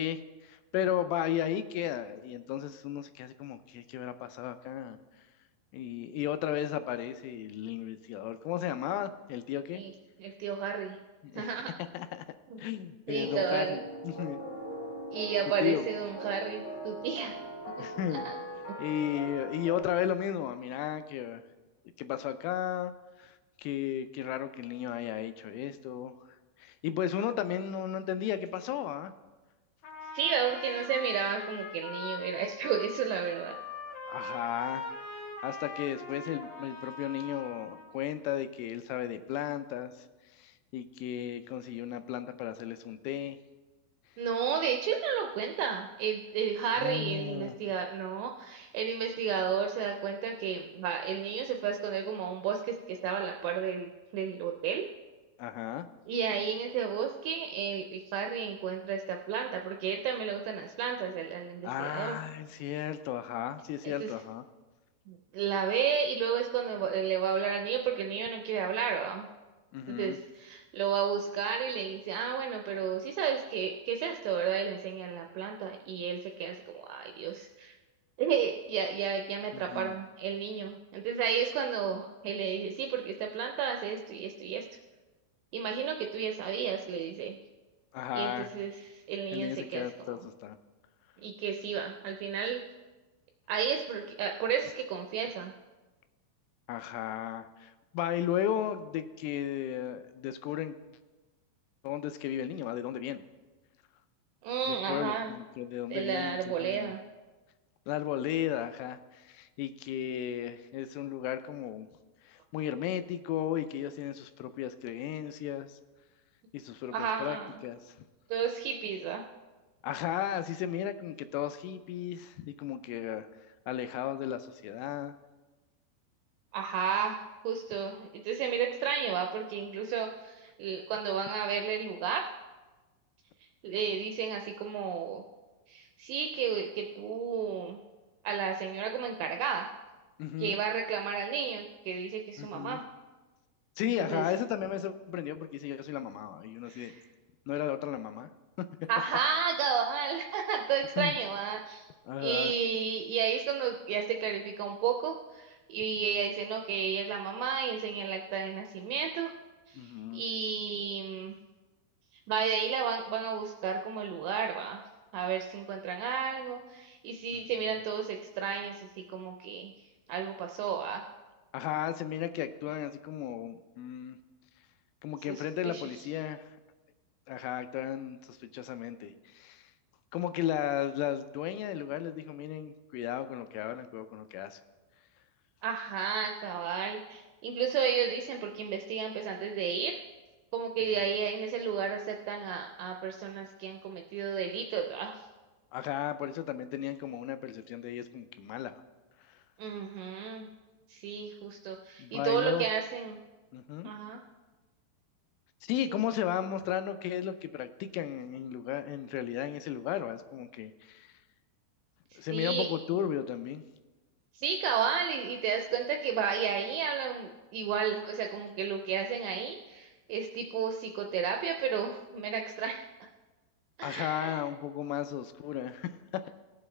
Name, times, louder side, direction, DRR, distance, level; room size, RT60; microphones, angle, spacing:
voice 1, 0.0-5.0 5.7-9.8 11.2-11.5 11.9-12.3 12.6-14.4 15.6-15.9 17.8-18.3 18.8-21.4 22.0-22.9 23.2-23.3 23.6-26.1 26.6-29.1 33.9-34.9 35.4-39.9 40.4-43.4 46.8-47.5 55.4-55.9 61.6-64.4 69.7-70.2 79.5-80.0 87.9-88.5 89.3-90.6 96.7-100.8 101.8-103.2 104.7-106.9 107.9-111.9 112.3-115.8 116.5-117.4 117.6-117.9 119.8-123.3 123.7-125.1 140.2-140.6 142.4-142.8 143.8-146.9 147.5-148.3 151.0-151.2 152.1-152.5 159.7-160.2 167.3-167.4 167.7-167.8 171.5-174.2 175.0-176.4 177.3-179.6 180.1-184.6 195.7-198.8 202.0-202.7 203.5-203.9 205.6-211.1 212.2-213.6 223.8-226.3, left 11 dB, 90° left, 11 dB, 3.1 m, -34 dB
voice 2, 10.2-11.0 11.4-11.7 12.5-12.7 13.1-13.8 15.1-17.3 17.8-17.9 18.1-18.4 18.7-18.8 30.1-33.6 44.2-54.9 56.1-62.2 63.8-64.1 65.1-69.3 69.9-77.7 78.2-84.6 85.5-87.4 88.1-90.2 91.2-92.6 93.5-95.5 104.4-105.3 105.9-107.0 116.9-117.5 118.3-119.2 126.5-127.2 127.4-132.3 133.6-135.2 135.7-137.8 138.2-139.7 140.4-142.8 143.8-144.2 146.7-147.0 148.9-151.9 152.2-159.3 159.7-161.4 162.3-164.8 165.1-169.7 170.1-171.0 175.3-176.1 185.6-190.0 190.5-195.3 199.6-200.5 200.9-203.2 203.8-204.2 205.9-206.0 212.3-212.7 214.4-222.8 223.8-224.4, right 7 dB, 85° right, 4 dB, 2.5 m, -32 dB
sound 1, 13.1-19.8, right 1 dB, 40° left, 1.9 m, -40 dB
Trumpet, 29.8-37.9, left 4 dB, 60° left, 2.2 m, -41 dB
18.0 x 8.0 x 3.3 m, 1.2 s
omnidirectional pair, 5.5 m